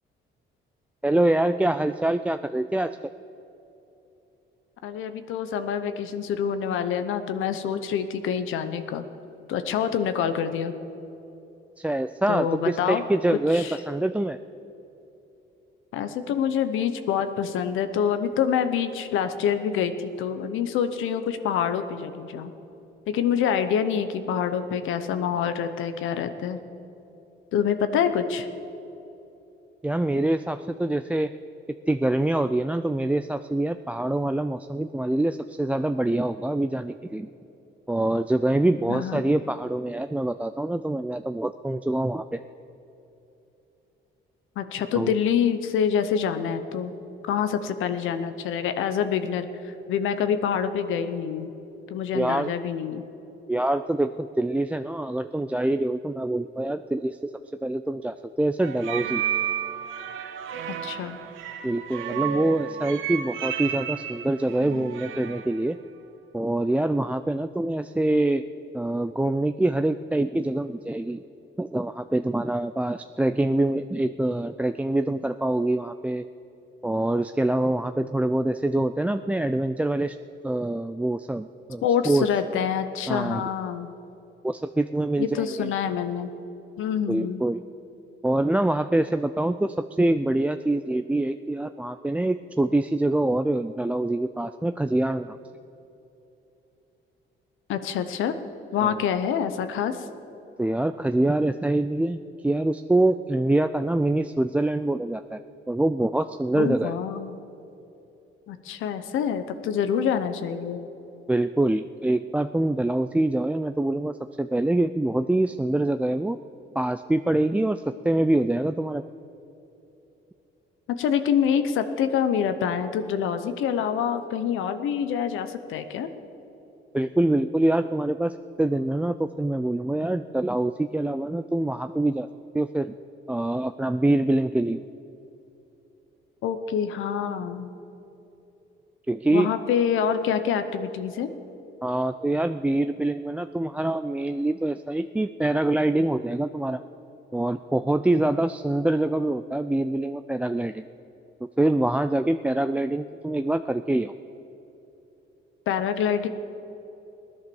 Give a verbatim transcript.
Hello यार, क्या हालचाल? क्या कर रहे थे आजकल? अरे अभी तो समर वेकेशन शुरू होने वाले हैं ना, तो मैं सोच रही थी कहीं जाने का। तो अच्छा हुआ तुमने कॉल कर दिया। अच्छा, ऐसा तो तो किस बताओ टाइप की कुछ। जगह पसंद है तुम्हें? ऐसे तो मुझे बीच बहुत पसंद है, तो अभी तो मैं बीच लास्ट ईयर भी गई थी, तो अभी सोच रही हूँ कुछ पहाड़ों पे चली जाऊँ। लेकिन मुझे आइडिया नहीं है कि पहाड़ों पे कैसा माहौल रहता है, क्या रहता है। तो तुम्हें पता है कुछ? यार मेरे हिसाब से तो जैसे इतनी गर्मियां हो रही है ना, तो मेरे हिसाब से भी यार पहाड़ों वाला मौसम ही तुम्हारे लिए सबसे ज्यादा बढ़िया होगा अभी जाने के लिए। और जगहें भी हाँ बहुत हाँ। सारी है पहाड़ों में यार, मैं बताता हूँ ना तुम्हें, मैं तो बहुत घूम चुका हूँ वहां पे। अच्छा, तो तो दिल्ली से जैसे जाना है तो कहाँ सबसे पहले जाना अच्छा रहेगा एज अ बिगनर? अभी मैं कभी पहाड़ों पे गई नहीं हूँ, तो मुझे यार अंदाजा भी नहीं है। यार तो देखो, दिल्ली से ना अगर तुम जा ही रहे हो तो मैं बोलूंगा यार, दिल्ली से सबसे पहले तुम जा सकते हो ऐसे डलहौजी। अच्छा। बिल्कुल, मतलब वो ऐसा है कि बहुत ही ज्यादा सुंदर जगह है घूमने फिरने के लिए। और यार वहाँ पे ना तुम्हें ऐसे अ, घूमने की हर एक टाइप की जगह मिल जाएगी। मतलब वहाँ पे तुम्हारा पास ट्रैकिंग भी, एक ट्रैकिंग भी तुम कर पाओगी वहाँ पे। और उसके अलावा वहाँ पे थोड़े बहुत ऐसे जो होते हैं ना अपने एडवेंचर वाले अ, वो सब स्पोर्ट्स स्पोर्ट्स, रहते हैं, अच्छा हाँ, हाँ। वो सब भी तुम्हें मिल ये तो जाएंगे। सुना है मैंने। हम्म हम्म हम्म। बिल्कुल। और ना वहाँ पे ऐसे बताऊं तो सबसे एक बढ़िया चीज ये भी है कि यार वहाँ पे ना एक छोटी सी जगह और है डलहौजी के पास में, खजियार नाम से। अच्छा अच्छा। वहाँ हाँ, क्या है ऐसा खास? तो यार खजियार ऐसा ही नहीं है कि यार उसको इंडिया का ना मिनी स्विट्जरलैंड बोला जाता है। और वो बहुत सुंदर ओह जगह है। वाह। अच्छा ऐसा है, तब तो जरूर जाना चाहिए। बिल्कुल। एक बार तुम डलहौजी जाओ यार, मैं तो बोलूंगा सबसे पहले, क्योंकि बहुत ही सुंदर जगह है वो। पास भी पड़ेगी और सस्ते में भी हो जाएगा तुम्हारा। अच्छा, लेकिन एक सप्ते का मेरा प्लान है, तो डलहौजी के अलावा कहीं और भी जाया जा सकता है क्या? बिल्कुल बिल्कुल यार, तुम्हारे पास कितने दिन है ना, तो फिर मैं बोलूंगा यार डलहौजी के अलावा ना तुम वहां पे भी जा सकते हो फिर अ, अपना बीर बिलिंग के लिए। ओके हाँ। क्योंकि वहाँ पे और क्या क्या एक्टिविटीज है? हाँ, तो यार बीर बिलिंग में ना तुम्हारा मेनली तो ऐसा है कि पैराग्लाइडिंग हो जाएगा तुम्हारा। और बहुत ही ज्यादा सुंदर जगह भी होता है बीर बिलिंग में पैराग्लाइडिंग। तो फिर वहां जाके पैराग्लाइडिंग तो तुम एक बार करके ही आओ। पैराग्लाइडिंग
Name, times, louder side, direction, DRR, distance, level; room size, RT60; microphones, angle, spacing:
voice 1, 1.0-3.0 11.8-14.4 29.8-31.3 31.9-37.3 37.9-42.4 44.9-45.1 52.1-52.5 53.5-57.2 57.6-59.2 61.6-65.8 66.3-68.4 68.7-71.2 71.6-76.2 76.8-80.2 80.4-82.3 83.1-83.4 84.4-85.7 87.1-87.6 88.2-95.4 98.8-99.0 100.6-105.4 105.7-106.9 111.3-116.4 116.8-119.0 126.9-132.3 132.5-132.9 133.3-134.8 139.1-139.5 141.8-146.8 147.3-150.8 151.6-154.1, right 1 dB, 5° right, 9 dB, 0.3 m, -25 dB
voice 2, 4.8-9.1 9.5-10.7 12.3-13.0 13.5-13.8 15.9-22.5 23.1-26.6 27.5-28.5 38.9-39.2 44.6-46.9 47.3-51.5 51.9-53.0 60.8-61.2 81.8-83.9 85.2-86.3 86.8-87.4 97.7-98.3 98.7-100.1 106.5-107.4 108.5-110.8 121.0-126.1 136.4-137.7 139.3-141.3 155.7-156.3, left 8 dB, 85° left, 10 dB, 0.9 m, -26 dB
sound 1, 58.6-65.5, right 10 dB, 80° right, 1.1 m, -32 dB
16.5 x 11.0 x 7.0 m, 2.9 s
cardioid pair, 90°, 20 cm